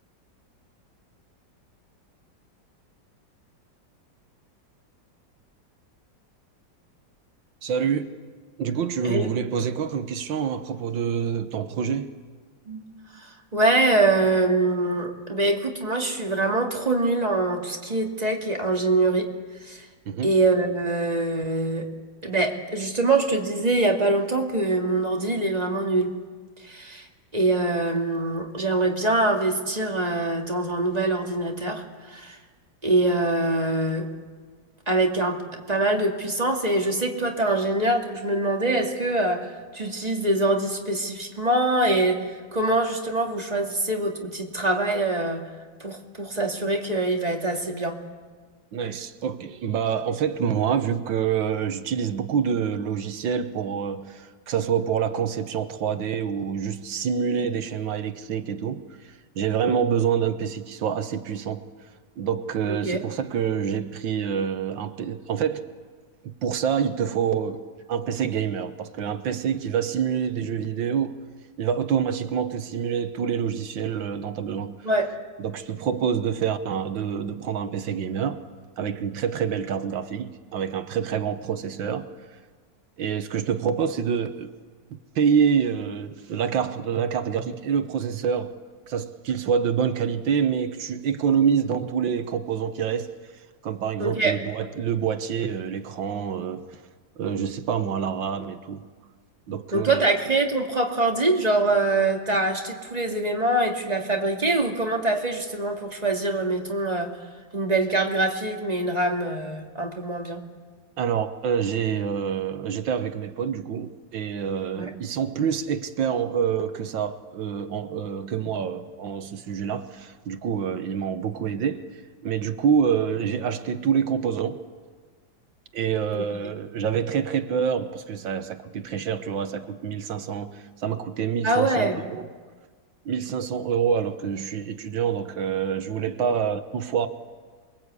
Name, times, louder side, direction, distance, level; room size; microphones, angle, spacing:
voice 1, 7.6-8.1 8.6-12.1 20.1-20.3 48.7-61.6 62.2-65.6 66.2-67.6 67.9-71.2 71.6-74.8 75.4-78.4 78.8-82.1 83.0-84.5 85.2-88.5 88.9-96.8 97.2-98.9 99.5-100.1 111.0-124.6 125.7-132.2 133.1-137.1, right 7 dB, 80° right, 1.8 m, -27 dB
voice 2, 13.1-19.3 19.6-19.9 20.2-21.9 22.2-26.2 26.6-27.1 27.3-32.4 32.8-34.1 34.9-45.5 45.8-48.0 62.7-63.0 74.8-75.1 94.0-94.4 99.7-107.2 107.5-110.4 114.7-114.9 126.1-126.2 131.4-132.0, right 2 dB, 20° right, 2.3 m, -24 dB
28.0 x 22.5 x 8.3 m
omnidirectional pair, 2.0 m